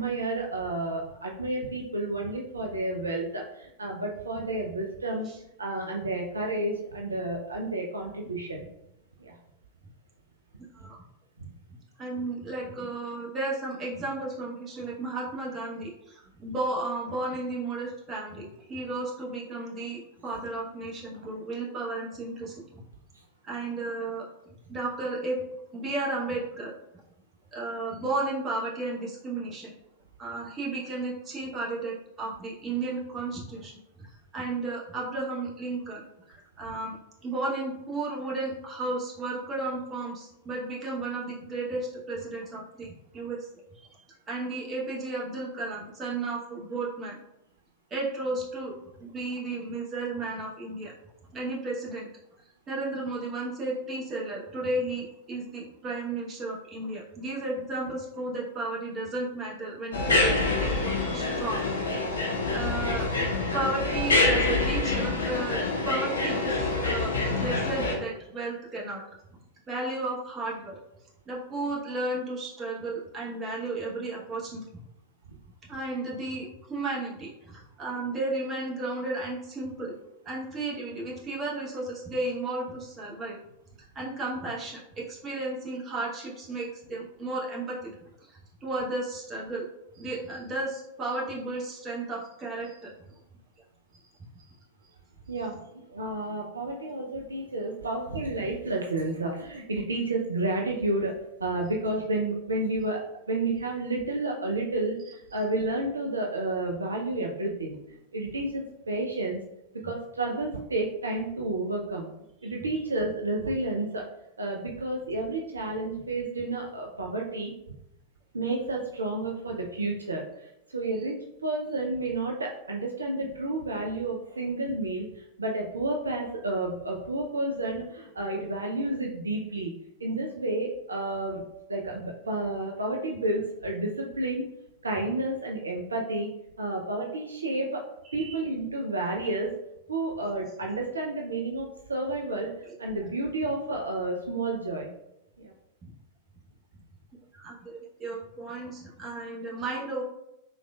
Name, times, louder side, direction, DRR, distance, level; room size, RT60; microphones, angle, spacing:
voice 1, 0.0-5.3 5.6-8.7 9.2-9.3 11.4-11.5 95.3-103.0 103.3-107.8 108.1-109.4 109.8-112.1 112.4-114.0 114.4-117.5 118.3-121.2 121.4-129.7 130.0-131.4 131.7-134.5 134.8-136.3 136.6-137.8 138.1-139.6 139.9-144.9 145.4-145.5, right 2 dB, 75° right, 0 dB, 0.3 m, -31 dB
voice 2, 12.0-22.8 23.4-24.2 24.7-25.4 25.7-26.7 27.5-29.7 30.2-33.7 34.3-36.0 36.3-37.0 37.2-42.9 43.1-43.4 43.9-44.0 44.3-47.2 47.9-48.7 49.0-50.9 51.3-52.1 52.7-61.9 62.5-63.1 63.5-69.0 69.7-70.8 71.3-74.6 75.7-79.9 80.2-83.4 83.9-87.9 88.2-89.7 89.9-92.9 93.9-94.0 94.4-94.5 112.4-112.5 138.2-138.5 145.8-145.9 147.3-147.7 148.0-150.0, right 2 dB, 25° right, -4 dB, 0.9 m, -33 dB
sound 1, 59.9-68.0, left 3 dB, 70° left, 0.5 m, -26 dB
3.5 x 2.3 x 2.2 m, 0.84 s
figure-of-eight pair, 90°, 0 cm